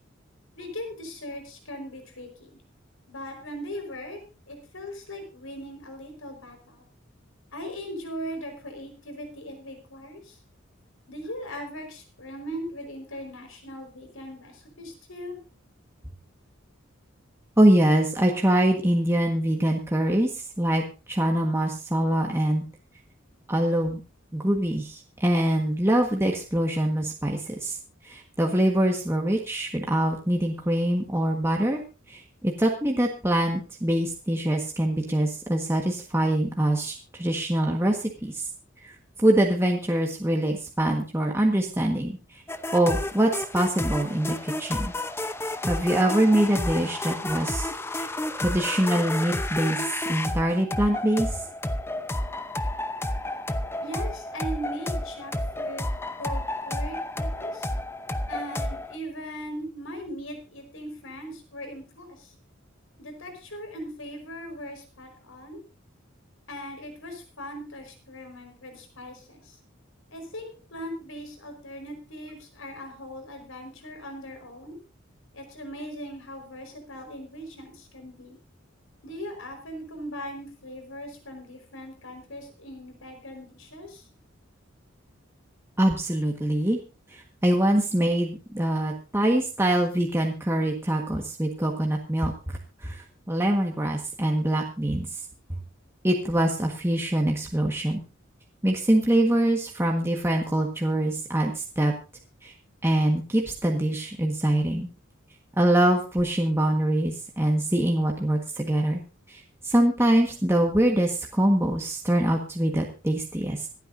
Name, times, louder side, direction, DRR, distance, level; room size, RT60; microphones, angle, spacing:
voice 1, 0.5-2.6 3.1-4.2 4.5-6.9 7.5-10.4 11.1-15.4 53.8-55.9 56.2-57.7 58.3-62.3 63.0-65.6 66.5-69.6 70.1-74.8 75.3-78.4 79.0-84.1, equal, 85° left, 5 dB, 4.9 m, -39 dB
voice 2, 17.6-22.6 23.5-24.0 24.3-27.8 28.0-31.8 32.1-38.3 38.8-38.9 39.2-42.4 42.7-44.9 45.7-48.1 48.4-51.3 85.8-86.8 87.1-95.2 96.0-98.0 98.6-101.9 102.4-102.5 102.8-104.9 105.6-109.0 109.3-113.7, right 1 dB, 10° right, 1 dB, 1.5 m, -24 dB
sound 1, 42.5-59.0, left 1 dB, 10° left, 0.8 m, -31 dB
26.0 x 9.2 x 2.7 m, 0.32 s
head